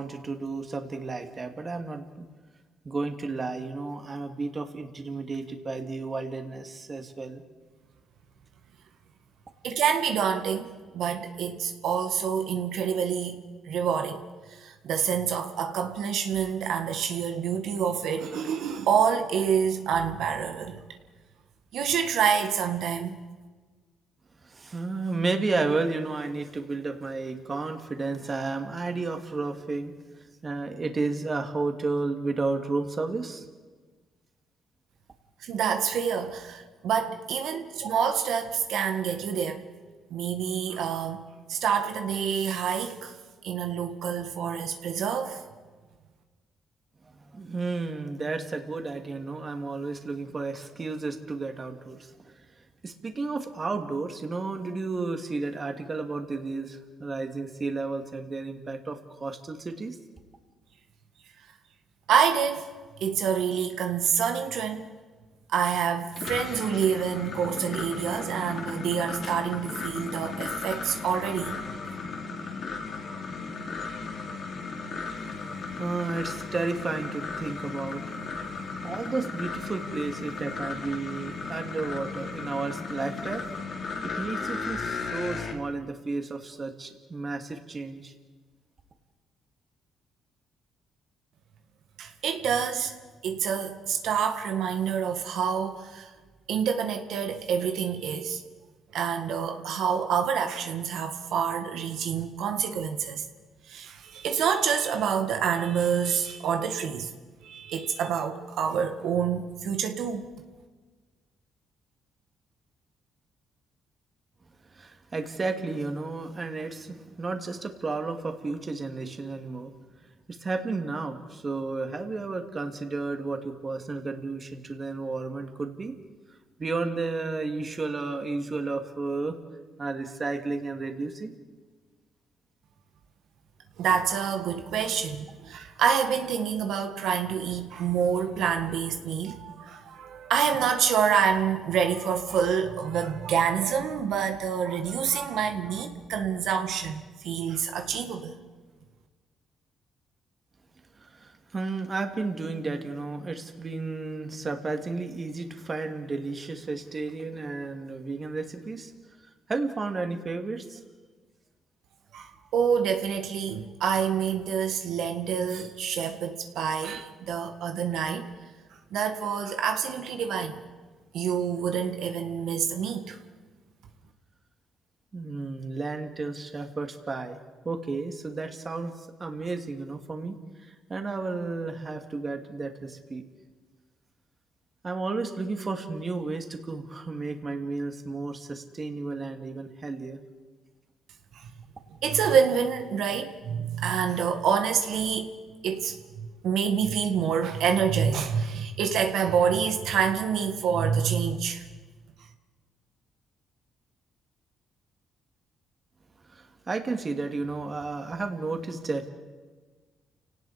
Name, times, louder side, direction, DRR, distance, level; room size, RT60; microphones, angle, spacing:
voice 1, 0.0-2.2 2.8-7.4 24.4-30.0 30.4-33.5 47.0-52.5 52.8-60.0 75.2-78.2 78.5-83.5 84.0-88.1 114.7-119.7 120.0-125.9 126.6-129.4 129.8-131.3 151.0-158.9 159.5-160.8 175.1-177.4 177.6-183.2 184.8-190.2 206.2-209.1, right 3 dB, 35° right, 5 dB, 2.7 m, -32 dB
voice 2, 9.6-13.4 13.7-14.2 14.5-20.8 21.7-23.2 35.4-39.7 40.1-41.2 41.5-43.2 43.4-45.4 62.1-62.7 63.0-64.9 65.5-71.6 92.0-92.9 93.2-96.1 96.5-98.4 98.9-103.2 103.7-107.1 107.4-110.2 133.8-148.3 162.1-168.3 168.9-170.6 171.1-173.2 191.3-191.5 192.0-195.3 195.6-201.6, right 7 dB, 80° right, 6 dB, 1.9 m, -27 dB
sound 1, 66.1-85.5, left 4 dB, 55° left, 3.5 m, -35 dB
30.0 x 18.5 x 5.2 m, 1.4 s
cardioid pair, 90°, 0 cm